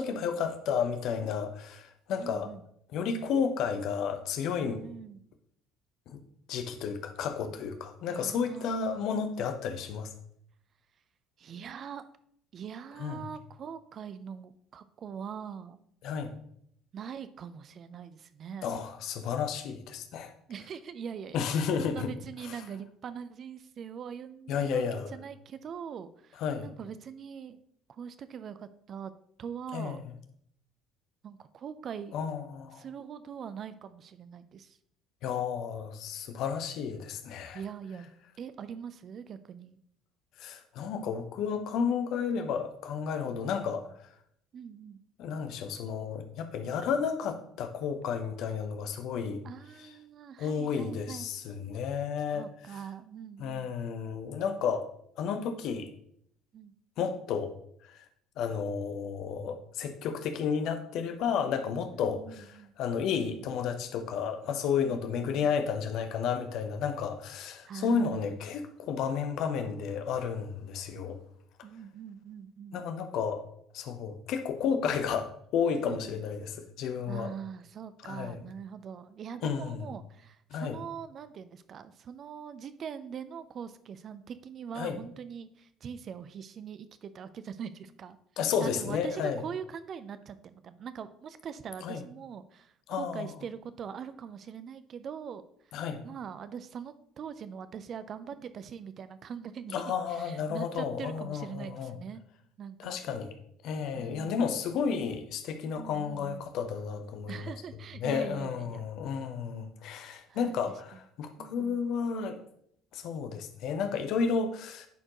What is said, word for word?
とけばよかったみたいな、なんか、うん。より後悔が強いうん。時期というか、過去というか、なんかそういったものってあったりします？いや、いやうん。ー、後悔の過去ははい。ないかもしれないですね。ああ、素晴らしいですね。いやいやいや、そんな別になんか立派な人生を歩いやんでるわいやいや、けじゃないけど、はい。なんか別にこうしとけばよかったとは、ええ、なんか後あ悔するあ、ほどはないかもしれないです。いやー、素晴らしいですね。いやいや、え、あります逆に？なんか僕は考えれば考えるほど、なんか、うんうん。なんでしょう、その、やっぱやらなかった後悔みたいなのがすごあいあ、はい多いではいはい。すね。そうか。うんううん。ん、なんか、あの時、うんもっと、あのー積極的になってれば、なんかもっうんと、うんあの、いい友達とか、まあ、そういうのと巡り会えたんじゃないかな、みたいな、なんか、そういうのはね、ああ結構場面場面であるんですよ。ー、うんうんうんなんか、なんか、そう、結構後悔が多いかもしれないです。自うん。分は。ああ、そうか。はい。なるほど。いや、うでももう、ん。はい。その、なんていうんですか、その時点でのコウスケさん的には、本はい。当に人生を必死に生きてたわけじゃないですか。あ、そうあ、でもですね。私がこういうはい。考えになっちゃってるのかな。なんか、もしかしたらはい。私も後悔してるあことはあるかもしれないけど、あ、はい。まあ、私、その当時の私は頑張ってたし、みたいな考えに ああ、なるなっちゃってほど。るかもしれないでうんうんうんうん。すね。なんか、確かに。ええ、いや、でうん。もすごい素敵なうんう考えん。方だなと思いますいやね。ういやいやいや。ん、うん。なんか、確かに。僕うん。は、そうですね。なんかいろいろ、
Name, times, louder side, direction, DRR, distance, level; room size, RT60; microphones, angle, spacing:
voice 1, 0.0-2.5 2.9-4.8 6.1-6.2 6.5-10.1 13.0-13.2 16.0-16.3 18.6-20.3 21.3-22.1 22.5-22.6 24.5-25.2 26.4-26.7 29.7-30.0 32.1-32.8 35.2-37.6 40.4-43.9 45.2-49.4 50.4-52.5 53.4-54.9 55.2-55.9 57.0-57.5 57.9-58.0 58.4-71.2 72.7-73.4 73.7-77.3 78.0-78.4 79.4-79.9 80.5-80.8 84.8-85.0 88.4-89.4 91.8-92.0 92.9-93.3 95.7-96.0 99.7-101.9 102.8-103.4 103.6-107.5 108.0-112.4 112.9-114.9, left 6 dB, 60° left, 8 dB, 0.8 m, -32 dB
voice 2, 2.2-2.6 4.8-5.2 8.1-9.1 11.4-12.1 12.5-15.8 16.9-18.7 20.5-21.4 21.8-24.8 25.1-27.6 28.0-29.1 29.4-30.0 31.2-32.2 32.7-34.8 37.5-38.1 38.4-39.8 43.3-43.7 44.5-45.0 49.4-51.3 52.3-53.7 56.5-56.7 62.0-62.7 64.8-65.5 67.7-68.3 71.6-72.9 75.8-76.2 77.1-88.2 88.6-95.4 95.7-102.2 102.6-103.0 103.9-104.5 105.8-106.5 107.3-108.9 110.3-110.5 110.9-111.0 111.4-111.8, right 7 dB, 50° right, 13 dB, 0.5 m, -42 dB
10.5 x 4.4 x 3.0 m, 0.70 s
hypercardioid pair, 60°, 0 cm